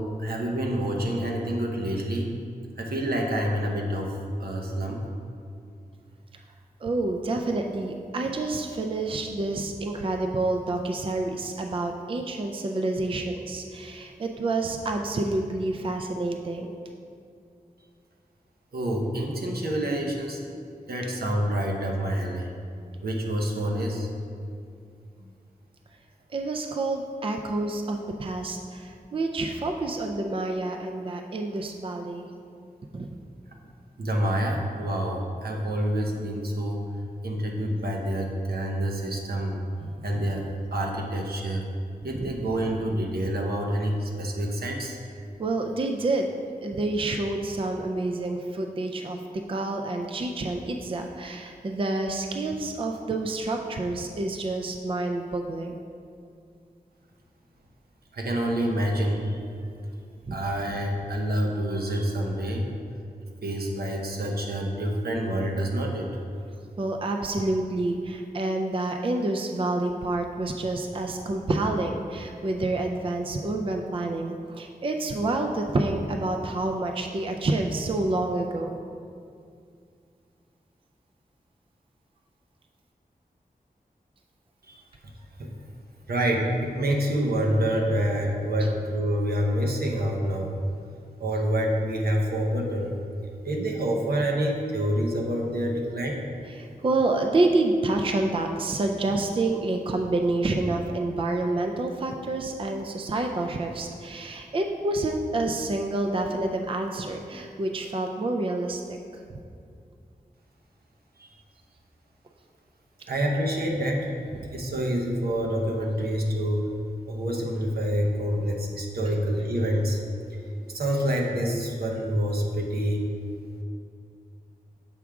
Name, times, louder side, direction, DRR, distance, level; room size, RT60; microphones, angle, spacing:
voice 1, 0.0-2.3 2.8-4.1 4.4-5.0 18.7-20.4 20.9-22.5 23.0-24.1 34.0-36.8 37.2-39.6 40.0-41.7 42.0-45.0 58.1-59.4 60.3-62.7 63.4-66.1 84.7-84.8 85.4-85.5 86.1-90.5 91.2-93.0 93.4-96.2 111.2-111.3 113.1-114.1 114.3-116.6 117.1-120.0 120.7-123.0, equal, 80° right, 0 dB, 0.9 m, -27 dB
voice 2, 6.8-16.8 26.3-32.3 32.9-33.1 42.1-42.3 45.4-46.3 46.6-49.2 49.5-55.8 60.3-60.4 66.8-78.7 88.6-88.7 96.5-109.0, right 2 dB, 35° right, 3 dB, 0.4 m, -28 dB
7.2 x 4.8 x 3.5 m, 2.4 s
wide cardioid pair, 105°, 16 cm